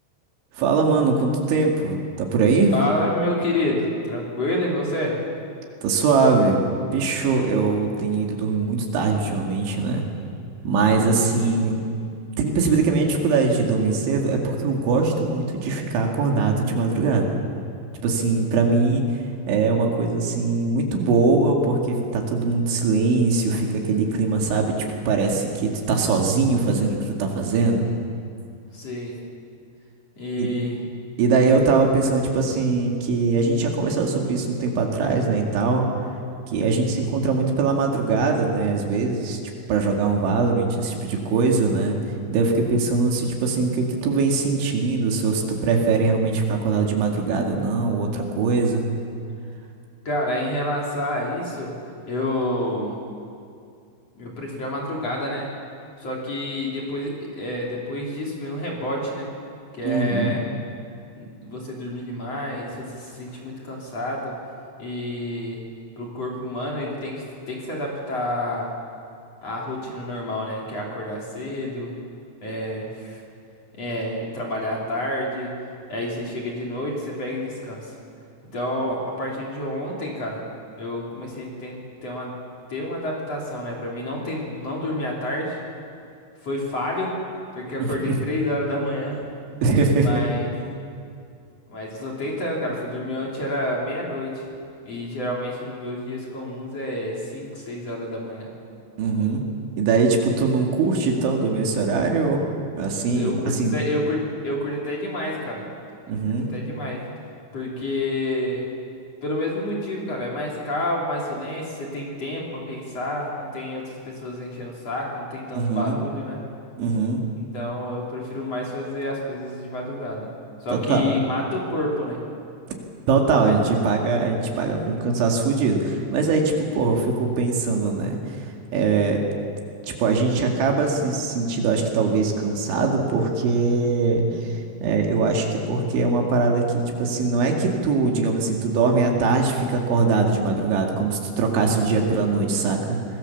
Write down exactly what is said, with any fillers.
Fala, mano, quanto tempo? Tá por aí? Fala, meu querido. Tranquilo, e você? Tá suave. Bicho, eu tenho ido dormir muito tarde ultimamente, né? Mas assim, tem percebido que a minha dificuldade de dormir cedo é porque eu gosto muito de ficar acordado de madrugada. Tipo assim, pra mim é uma coisa assim muito boa, porque tá todo mundo em silêncio, fica aquele clima, sabe? Tipo, parece que tu tá sozinho fazendo o que tu tá fazendo. Sei. E, E e daí eu tava pensando, tipo assim, que a gente já conversou sobre isso um tempo atrás, né, e tal, que a gente se encontra muito pela madrugada, né, às vezes, tipo, pra jogar um Valorant, esse tipo de coisa, né. Daí eu fiquei pensando se, tipo assim, o que que tu vem sentindo, se, se tu prefere realmente ficar acordado de madrugada ou não, ou outra coisa. cara, em relação a isso, eu eu prefiro a madrugada, né? Só que depois, é, depois disso vem um rebote, né? Que é Uhum. você dormir demais, você se sente muito cansado e pro corpo humano ele tem que, tem que se adaptar à rotina normal, né? Que é acordar cedo, é, é, trabalhar à tarde, aí você chega de noite, você pega e descansa. Então, a partir de ontem, cara, eu comecei a ter, ter uma, ter uma adaptação, né? Pra mim não, ter, não dormir à tarde foi falho, porque eu acordei três horas da manhã, mas, mas eu tô tentando, cara, fui dormir ontem, era meia-noite, e geralmente nos meus dias comuns é cinco seis horas da manhã. Uhum. E daí, tipo, tu não curte então dormir esse horário? Eu Assim, curto assim. até, eu curto, eu curto até demais, cara. Curto até Uhum. demais. Porque, pelo mesmo motivo, cara, é mais calmo, mais silêncio, você tem tempo pra pensar, não tem outras pessoas enchendo o saco, não tem tanto Uhum. barulho, né? Uhum. Então eu prefiro mais fazer as coisas de madrugada. Só que Total. mata o corpo, né? Total, a gente paga, a gente paga com cansaço fudido. Mas aí, tipo, pô, eu fico pensando, né? É, tipo, a gente acaba se sentindo, acho que talvez cansado, porque é, eu acho que porque é uma parada que, tipo assim, não é que tu, digamos assim, tu dorme à tarde e fica acordado de madrugada, como se tu trocasse o dia pela noite, saca?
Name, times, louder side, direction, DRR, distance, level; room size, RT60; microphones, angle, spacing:
voice 1, 0.6-2.7 5.8-6.6 6.9-10.1 10.6-11.8 12.4-17.3 18.0-19.0 19.5-24.7 25.1-27.9 30.4-30.5 31.2-35.8 36.5-39.4 39.7-42.0 42.3-48.9 59.8-60.4 87.8-88.2 89.6-90.1 99.0-99.4 99.8-102.4 102.8-103.8 106.1-106.5 115.5-116.0 116.8-117.3 120.7-121.1 123.1-128.2 128.7-129.2 130.0-134.5 134.8-143.0, right 4 dB, 75° right, 1 dB, 4.6 m, -21 dB
voice 2, 2.7-5.2 11.3-11.5 28.7-29.1 30.2-30.8 50.1-51.7 52.1-53.0 54.2-55.5 56.0-59.3 59.7-60.4 61.2-64.3 64.8-65.6 66.0-68.7 69.4-71.9 72.4-73.2 73.7-75.6 75.9-78.0 78.5-80.4 80.8-81.8 82.0-82.3 82.7-85.6 86.4-87.2 87.6-89.3 90.0-90.5 91.7-94.5 94.9-98.5 103.1-105.7 106.5-107.0 107.5-108.7 109.2-116.4 117.4-120.3 120.6-122.2, left 1 dB, 35° left, -3 dB, 3.7 m, -29 dB
24.0 x 20.0 x 7.2 m, 2.4 s
omnidirectional pair, 5.5 m